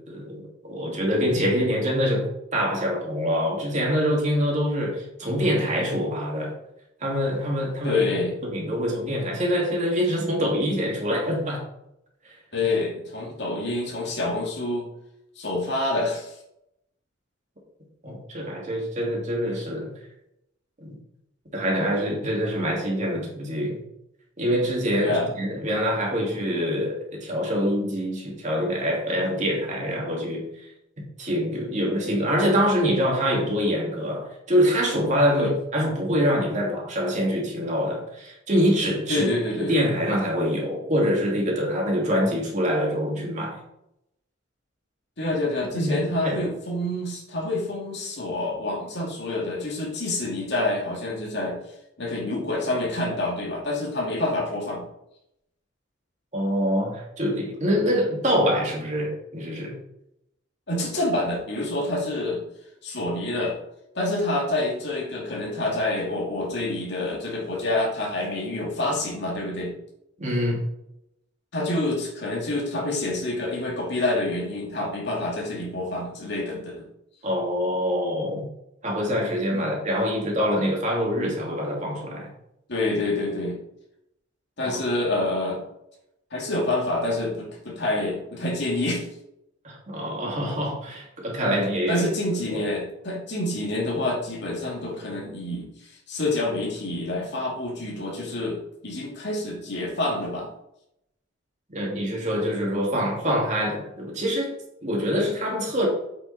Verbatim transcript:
我觉得跟前些年真的是大不相同了。之前的时候听歌都是从电台出发的，他们他们他们一般对作品都会从电台，现在现在变成从抖音先出来了。对，从抖音、从小红书首发的。哦，这还真真的真的是，还还是真的是蛮新鲜的途径。因为之前之对啊，前原来还会去调收音机，去调那个 F M 电台，然后去听有有个新歌，而且当时你知道它有多严格，就是它首发的歌，它是不会让你在网上先去听到的，就你只对只对对对电台上才会有，或者是那个等它那个专辑出来了之后去买。对啊，对啊，对啊，之前他会封，他会封锁网上所有的，就是即使你在好像是在那个油管上面看到，对吧？但是他没办法播放。哦，就你那那个盗版是不是？你是是呃，是正版的，比如说它是索尼的，但是它在这个可能它在我我这里的这个国家，它还没有发行嘛，对不对？嗯。它就可能就它会显示一个因为 copyright 的原因，它没办法在这里播放之类等等。哦，他会算时间把，然后一直到了那个发售日才会把它放出来。对对对对，但是呃还是有办法，但是不不太不太建议。哦，看来你但是也近几年，但近几年的话，基本上都可能以社交媒体来发布居多，就是已经开始解放了吧？呃，你是说就是说放放开？其实我觉得是他们策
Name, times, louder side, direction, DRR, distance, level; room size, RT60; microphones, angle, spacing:
voice 1, 0.0-6.5 7.0-8.0 8.4-11.6 18.0-19.9 20.8-21.0 21.5-23.8 24.4-30.5 31.2-39.3 39.6-43.6 45.7-46.4 56.3-59.8 70.2-70.6 77.2-78.5 78.8-82.3 84.6-84.8 89.6-92.6 101.7-104.5 104.8-105.9, equal, 40° right, -2 dB, 2.4 m, -25 dB
voice 2, 7.8-8.3 12.5-14.9 15.4-16.3 25.0-25.3 35.3-35.5 39.1-39.8 45.2-51.6 52.0-54.8 60.7-62.4 62.8-63.6 63.9-69.7 71.5-76.8 79.5-79.7 82.7-83.6 84.6-85.6 86.3-89.1 91.4-100.5, left 2 dB, 60° left, -1 dB, 2.4 m, -27 dB
8.3 x 5.7 x 4.2 m, 0.80 s
head